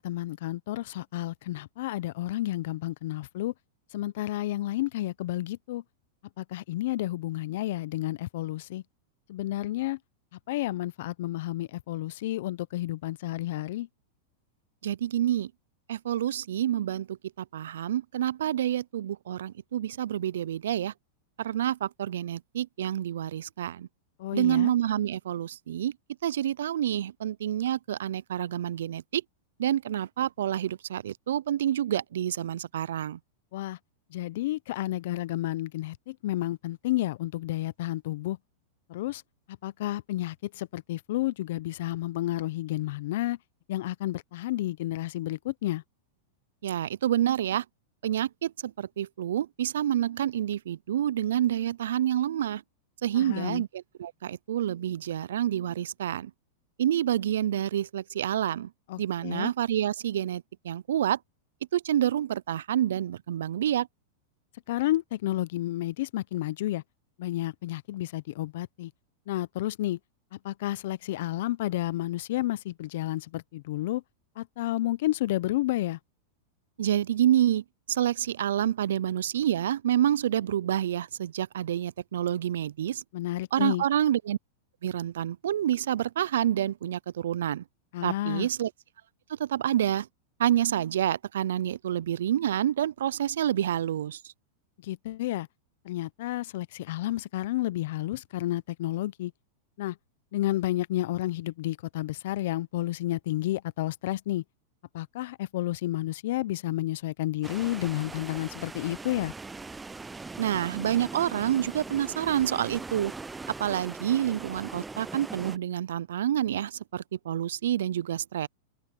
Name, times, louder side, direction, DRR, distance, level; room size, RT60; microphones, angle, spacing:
voice 1, 0.0-3.5 3.9-5.8 6.4-8.8 9.3-10.0 10.5-13.9 24.2-24.7 33.5-33.8 34.1-38.4 38.9-39.2 39.6-43.4 43.7-45.8 53.2-53.6 58.9-59.5 64.7-66.8 67.2-68.9 69.3-70.0 70.4-74.0 74.4-76.0 83.1-83.8 87.9-88.5 94.8-95.5 95.8-99.3 99.8-99.9 100.3-104.4 104.9-109.3, left 15 dB, 65° left, 0.6 m, -31 dB
voice 2, 14.8-15.5 15.9-20.9 21.4-23.9 24.3-25.9 26.2-29.2 29.6-33.2 46.6-47.6 48.0-52.6 53.0-56.3 56.8-58.7 59.0-61.2 61.7-63.9 76.8-83.0 83.5-84.4 84.8-87.6 88.0-88.7 89.4-90.1 90.4-94.2 110.4-113.1 113.6-118.5, right 11 dB, 80° right, 0.3 m, -28 dB
sound 1, 107.4-115.6, right 3 dB, 10° right, 0.6 m, -41 dB
open air
hypercardioid pair, 130°, 0 cm